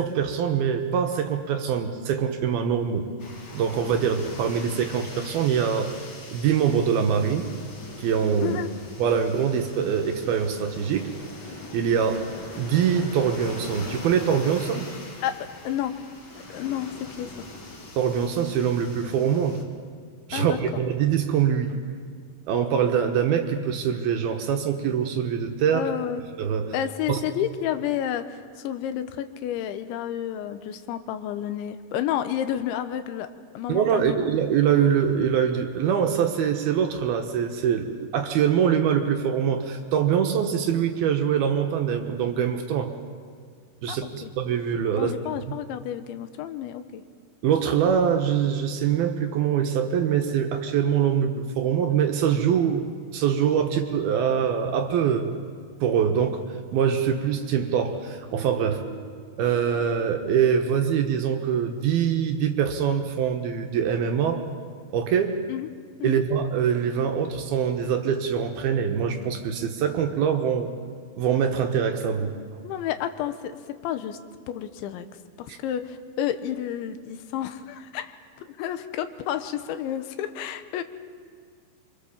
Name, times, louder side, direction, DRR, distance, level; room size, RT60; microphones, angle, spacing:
voice 1, 0.0-3.1 3.5-5.9 6.3-7.5 8.0-8.6 9.0-11.1 11.7-12.2 12.6-14.9 18.0-19.6 20.3-21.8 22.5-25.9 26.4-26.7 27.1-27.2 33.7-42.9 43.8-45.1 45.5-45.6 47.4-55.4 55.8-56.4 56.7-64.4 64.9-65.4 66.0-70.7 71.2-72.3 75.5-75.6, right 8 dB, 70° right, 5 dB, 2.8 m, -24 dB
sound 1, 3.2-19.6, left 2 dB, 35° left, 2.4 m, -41 dB
voice 2, 15.2-16.0 16.5-17.5 20.3-20.8 25.7-26.3 26.7-33.3 33.5-34.2 43.9-44.3 44.9-47.0 65.5-65.7 66.0-66.2 72.6-73.6 73.8-74.2 74.5-75.1 75.4-80.8, left 10 dB, 85° left, 10 dB, 3.5 m, -31 dB
26.5 x 25.0 x 7.3 m, 2.1 s
omnidirectional pair, 5.2 m